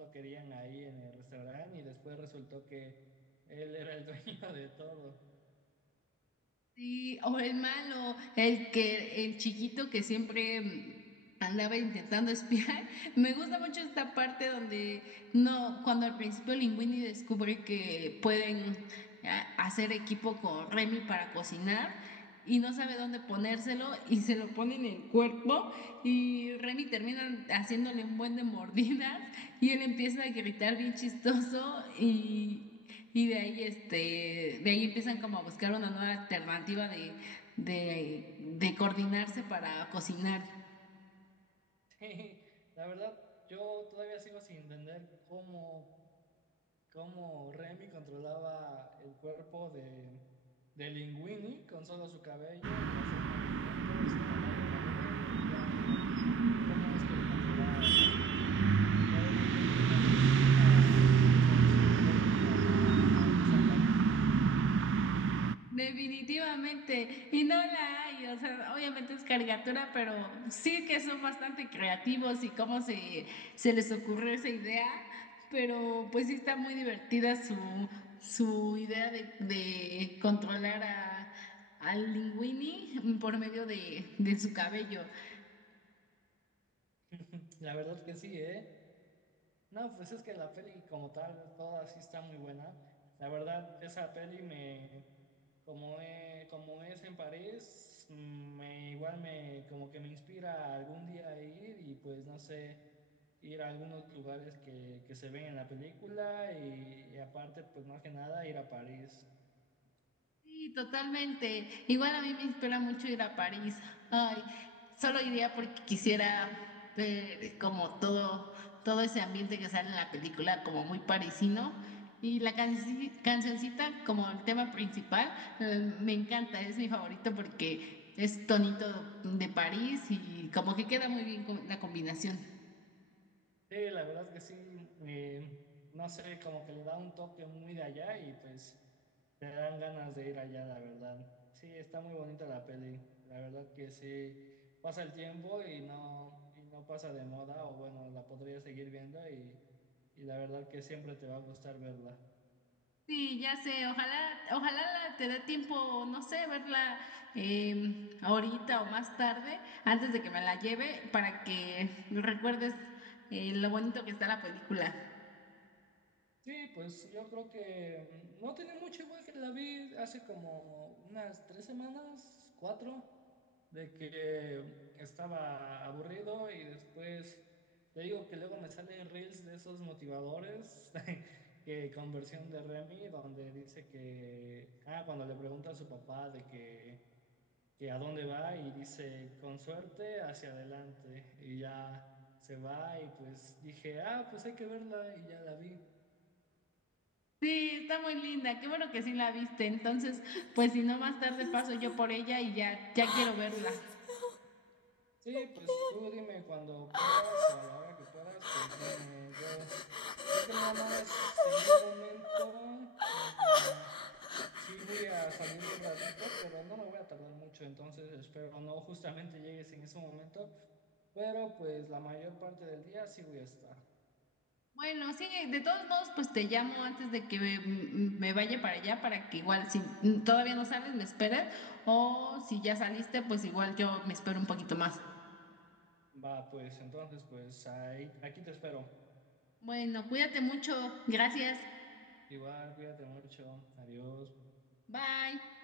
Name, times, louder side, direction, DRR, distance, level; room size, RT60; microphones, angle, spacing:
voice 1, 0.0-3.0 3.5-5.2 42.0-42.4 42.8-43.2 43.5-45.9 46.9-50.2 50.8-56.1 56.7-58.6 59.1-61.1 61.4-64.1 87.1-88.7 89.7-92.8 93.2-95.0 95.7-102.8 103.4-109.2 133.7-135.6 135.9-138.7 139.4-141.3 141.5-144.4 144.8-149.6 150.2-152.2 166.4-173.1 173.7-177.4 177.9-187.0 187.8-192.0 192.4-195.8 205.2-209.7 210.3-213.9 214.6-220.5 221.1-223.8 236.1-238.9 242.3-244.3, right 3 dB, 40° right, 9 dB, 0.8 m, -46 dB
voice 2, 6.8-10.9 11.4-32.6 32.9-40.5 65.7-85.4 110.5-114.7 115.0-116.6 117.0-132.5 153.1-158.0 158.2-165.0 197.4-203.8 224.8-235.0 239.6-241.6 244.9-245.4, left 3 dB, 40° left, 8 dB, 0.9 m, -35 dB
sound 1, 52.6-65.5, right 6 dB, 60° right, 0.4 m, -28 dB
sound 2, 200.4-200.6 201.4-201.9 203.0-204.3 205.3-205.9 206.9-207.5 208.4-209.1 209.3-211.8 212.2-212.5 213.0-216.4, left 4 dB, 25° left, 0.4 m, -34 dB
30.0 x 14.0 x 7.1 m, 2.6 s
head